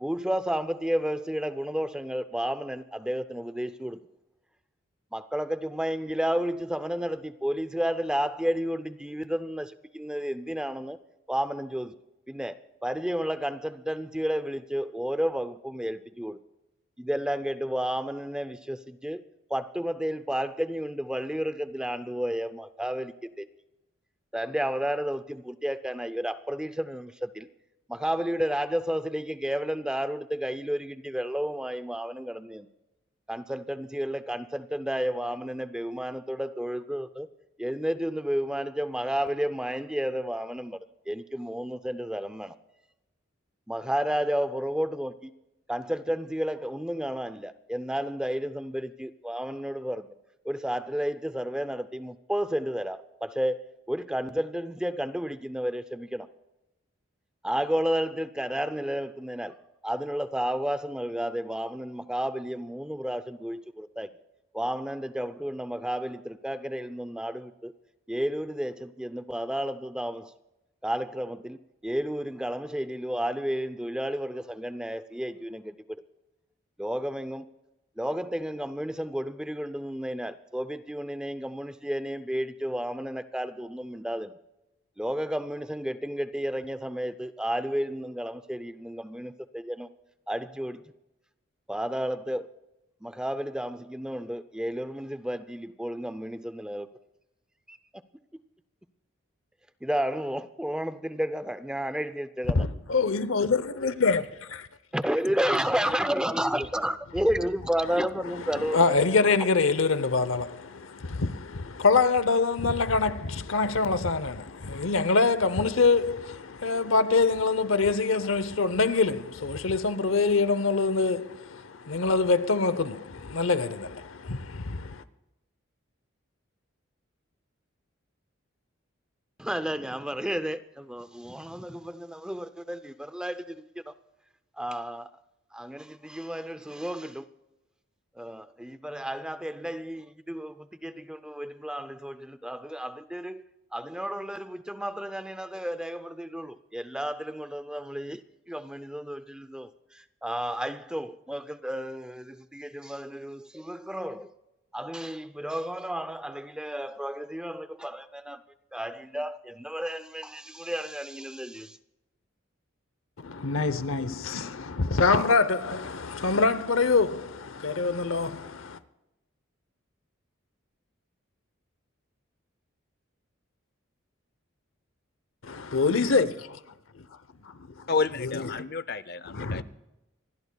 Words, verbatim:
Bourgeois സാമ്പത്തിക വ്യവസ്ഥയുടെ ഗുണദോഷങ്ങൾ വാമനൻ അദ്ദേഹത്തിന് ഉപദേശിച്ചു കൊടുത്തു. മക്കളൊക്കെ ചുമ്മാ എങ്കിലാ വിളിച്ച് സമരം നടത്തി പോലീസുകാരുടെ ലാത്തിയടി കൊണ്ട് ജീവിതം നശിപ്പിക്കുന്നത് എന്തിനാണെന്ന് വാമനൻ ചോദിച്ചു. പിന്നെ പരിചയമുള്ള കൺസൾട്ടൻസികളെ വിളിച്ച് ഓരോ വകുപ്പും ഏൽപ്പിച്ചു കൊടുത്തു. ഇതെല്ലാം കേട്ട് വാമനനെ വിശ്വസിച്ച് പട്ടുമത്തയിൽ പാൽക്കഞ്ഞി കൊണ്ട് പള്ളിയുറക്കത്തിൽ ആണ്ടുപോയ മഹാബലിക്ക് തെറ്റി. തന്റെ അവതാര ദൗത്യം പൂർത്തിയാക്കാനായി ഒരു അപ്രതീക്ഷിത നിമിഷത്തിൽ മഹാബലിയുടെ രാജസദസ്സിലേക്ക് കേവലം താറെടുത്ത് കയ്യിൽ ഒരു കിണ്ടി വെള്ളവുമായി വാമനൻ കടന്നു നിന്നു. കൺസൾട്ടൻസികളിലെ കൺസൾട്ടന്റായ വാമനനെ ബഹുമാനത്തോടെ തൊഴുതു എഴുന്നേറ്റ് നിന്ന് ബഹുമാനിച്ച മഹാബലിയെ മൈൻഡ് ചെയ്യാതെ വാമനൻ പറഞ്ഞു, എനിക്ക് മൂന്ന് സെന്റ് സ്ഥലം വേണം. മഹാരാജാവ് പുറകോട്ട് നോക്കി. കൺസൾട്ടൻസികളെ ഒന്നും കാണാനില്ല. എന്നാലും ധൈര്യം സംഭരിച്ച് വാമനനോട് പറഞ്ഞു, ഒരു സാറ്റലൈറ്റ് സർവേ നടത്തി മുപ്പത് സെന്റ് തരാം. പക്ഷെ ഒരു കൺസൾട്ടൻസിയെ കണ്ടുപിടിക്കുന്നവരെ ക്ഷമിക്കണം. ആഗോളതലത്തിൽ കരാർ നിലനിൽക്കുന്നതിനാൽ അതിനുള്ള സാവകാശം നൽകാതെ വാമനൻ മഹാബലിയെ മൂന്ന് പ്രാവശ്യം തൊഴിച്ചു പുറത്താക്കി. വാമനന്റെ ചവിട്ടുകൊണ്ട മഹാബലി തൃക്കാക്കരയിൽ നിന്നും നാടുവിട്ട് ഏലൂര് ദേശത്ത് ചെന്ന് പാതാളത്ത് താമസിച്ചു. കാലക്രമത്തിൽ ഏലൂരും കളമശ്ശേരിയിലും ആലുവയിലും തൊഴിലാളി വർഗ സംഘടനയായ സി ഐ ടിയുവിനെ കെട്ടിപ്പടുത്തു. ലോകമെങ്ങും ലോകത്തെങ്ങും കമ്മ്യൂണിസം കൊടുമ്പിരി കൊണ്ടു നിന്നതിനാൽ സോവിയറ്റ് യൂണിയനെയും കമ്മ്യൂണിസ്റ്റിനെയും പേടിച്ച് വാമനൻ അക്കാലത്ത് ഒന്നും മിണ്ടാതിരുന്നു. ലോക കമ്മ്യൂണിസം കെട്ടും കെട്ടി ഇറങ്ങിയ സമയത്ത് ആലുവയിൽ നിന്നും കളമശ്ശേരിയിൽ നിന്നും കമ്മ്യൂണിസത്തെ ജനം അടിച്ചു ഓടിച്ചു. പാതാളത്ത് മഹാബലി താമസിക്കുന്നതുകൊണ്ട് ഏലൂർ മുനിസിപ്പാലിറ്റിയിൽ ഇപ്പോഴും കമ്മ്യൂണിസം നിലനിൽക്കുന്നു. ഇതാണ് ഓണത്തിന്റെ കഥ, ഞാൻ എഴുതി വെച്ച കഥ. എനിക്കറിയാം എനിക്കറിയാം ഏലൂരുണ്ട് പാതാളം. കൊള്ളാൻ കേട്ടോ, നല്ല കണക്ഷൻ കണക്ഷനുള്ള സാധനമാണ്. ഞങ്ങള് കമ്മ്യൂണിസ്റ്റ് പാർട്ടിയെ നിങ്ങളൊന്ന് പരിഹസിക്കാൻ ശ്രമിച്ചിട്ടുണ്ടെങ്കിലും സോഷ്യലിസം പ്രിവെയർ ചെയ്യണം എന്നുള്ളത് നിങ്ങളത് വ്യക്തമാക്കുന്നു. നല്ല കാര്യം തന്നെ. അല്ല, ഞാൻ പറയുന്നത് ഓണം എന്നൊക്കെ പറഞ്ഞാൽ നമ്മള് കുറച്ചുകൂടെ ലിബറലായിട്ട് ചിന്തിക്കണം. ആ അങ്ങനെ ചിന്തിക്കുമ്പോൾ അതിനൊരു സുഖവും കിട്ടും. ഈ പറ അതിനകത്ത് എല്ലാം ഈ ഇത് കുത്തിക്കയറ്റിക്കൊണ്ട് വരുമ്പോഴാണ് സോഷ്യലിസ്റ്റ്. അത് അതിന്റെ ഒരു അതിനോടുള്ള ഒരു പുച്ഛം മാത്രമേ ഞാൻ ഇതിനകത്ത് രേഖപ്പെടുത്തിയിട്ടുള്ളൂ. എല്ലാത്തിലും കൊണ്ടുവന്ന് നമ്മൾ ഈ കമ്മ്യൂണിസവും സോഷ്യലിസവും ആ ഐത്തവും ഒക്കെ കുത്തിക്കയറ്റുമ്പോൾ അതിനൊരു സുഖക്കുറവുണ്ട്. അത് ഈ പുരോഗമനമാണ് അല്ലെങ്കിൽ പ്രോഗ്രസീവ് എന്നൊക്കെ പറയുന്നതിനകത്ത് കാര്യമില്ല എന്ന് പറയാൻ വേണ്ടിയിട്ട് കൂടിയാണ് ഞാൻ ഇങ്ങനെ എന്താ ചെയ്യുന്നത്. Nice nice. സാമ്രാട്ട് സാമ്രാട്ട് പറയൂ, കയറി വന്നല്ലോ. പോലീസേ ഒരു മിനിറ്റ്, അൺമ്യൂട്ട് ആയില്ല. അൺമ്യൂട്ട് ആയില്ല.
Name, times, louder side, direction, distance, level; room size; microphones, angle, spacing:
voice 1, 0.0-4.0 5.1-11.0 11.3-11.9 12.3-12.6 12.8-16.4 17.0-19.2 19.5-23.5 24.3-27.5 27.9-32.7 33.3-37.3 37.6-40.8 41.1-42.5 43.7-45.3 45.7-50.1 50.4-53.6 53.9-56.3 57.4-59.5 59.8-64.1 64.5-67.7 68.1-70.3 70.8-71.6 71.8-75.8 76.8-77.4 78.0-84.3 85.0-89.9 90.3-90.8 91.7-92.5 93.0-96.9 97.7-97.8 99.8-102.6 104.9-109.0 129.4-133.9 134.6-135.1 135.5-137.3 138.2-143.4 143.7-148.2 148.5-154.3 154.7-158.4 158.7-161.8, equal, 5° right, 0.4 m, -32 dB
voice 2, 102.5-104.7 108.5-125.0 163.2-168.8 175.4-176.6 177.5-177.8 178.2-178.6 179.3-179.6, left 4 dB, 80° left, 0.8 m, -25 dB
voice 3, 177.9-179.6, left 4 dB, 50° left, 0.6 m, -30 dB
26.0 x 20.0 x 2.3 m
head